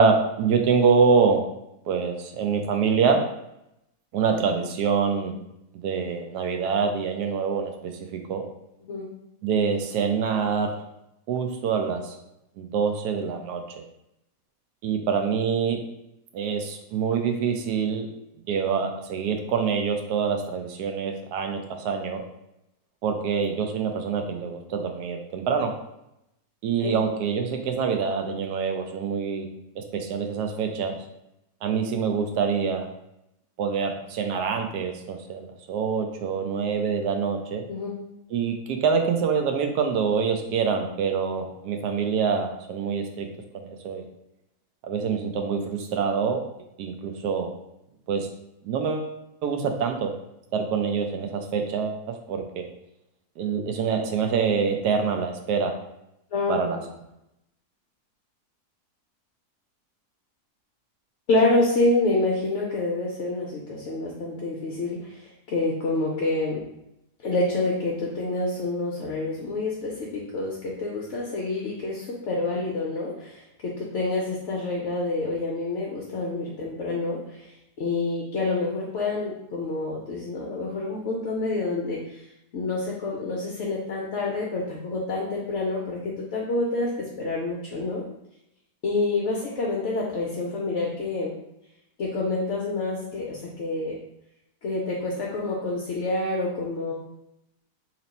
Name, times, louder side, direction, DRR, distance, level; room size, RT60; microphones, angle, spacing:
voice 1, 0.0-1.4 1.9-3.2 4.1-5.3 5.8-8.4 9.4-10.8 11.3-12.2 12.6-13.8 14.8-15.8 16.3-18.1 18.5-21.6 21.8-22.2 23.0-25.7 26.6-29.5 29.8-30.9 31.6-32.9 33.6-37.6 38.3-43.3 43.5-44.0 44.8-46.4 46.8-47.5 48.1-48.3 48.6-49.1 49.4-50.1 50.5-52.0 52.3-52.7 53.4-55.7 56.5-56.8, right 6 dB, 80° right, 4 dB, 1.2 m, -25 dB
voice 2, 61.3-66.6 67.2-82.2 82.5-88.0 88.8-91.3 92.0-93.9 94.6-96.9, left 2 dB, 60° left, -2 dB, 0.8 m, -27 dB
3.0 x 2.9 x 4.0 m, 0.83 s
omnidirectional pair, 1.7 m